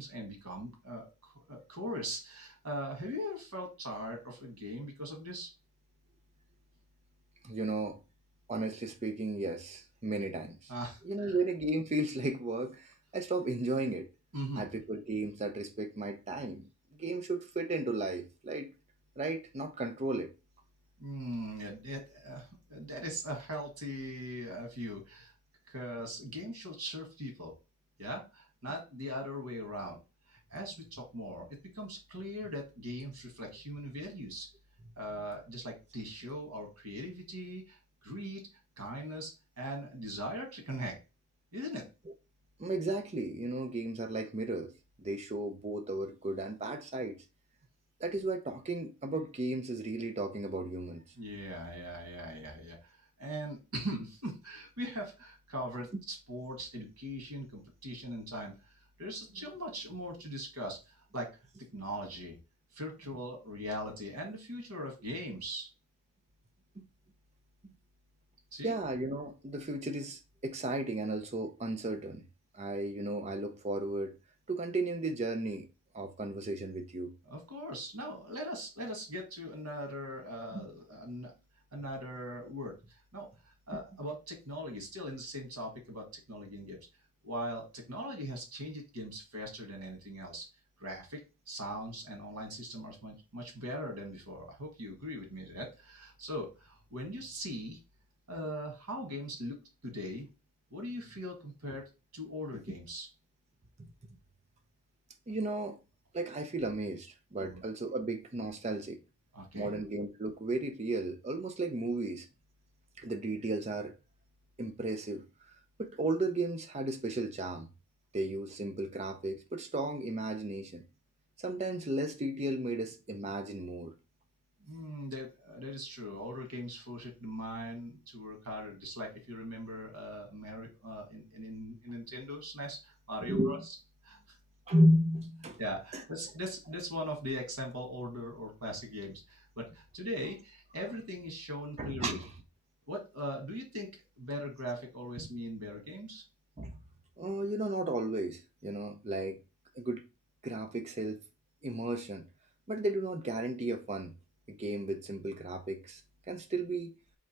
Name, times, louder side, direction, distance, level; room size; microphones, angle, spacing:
voice 1, 0.0-5.5 10.7-11.4 14.3-14.7 21.0-25.3 25.7-27.5 28.0-30.0 30.3-34.5 35.0-38.4 38.8-39.3 39.6-41.0 41.5-41.8 51.1-61.3 61.7-62.4 62.7-65.7 68.5-68.7 77.2-81.3 81.7-82.8 83.1-86.8 87.2-90.5 90.8-91.2 91.5-97.8 98.3-99.6 99.8-100.3 100.7-103.1 107.4-107.6 109.3-109.8 124.6-134.3 135.6-142.2 142.9-143.9 144.2-146.2, equal, 80° right, 1.7 m, -41 dB
voice 2, 7.4-8.0 8.5-10.7 11.0-14.1 14.6-18.7 19.2-20.3 42.6-44.7 45.0-47.2 48.0-51.0 66.8-66.9 67.6-67.7 68.6-72.2 72.5-74.2 74.5-75.7 75.9-77.1 80.5-80.7 102.7-102.8 105.3-105.8 106.1-109.0 109.5-112.3 113.0-113.9 114.6-115.2 115.8-117.7 118.1-120.8 121.4-123.9 133.3-133.6 134.7-135.6 135.9-136.0 141.8-142.3 146.6-146.8 147.2-149.4 149.7-150.0 150.4-151.2 151.6-152.2 152.7-154.1 154.5-156.0 156.3-156.9, right 1 dB, 30° right, 0.5 m, -34 dB
3.7 x 3.2 x 4.4 m
head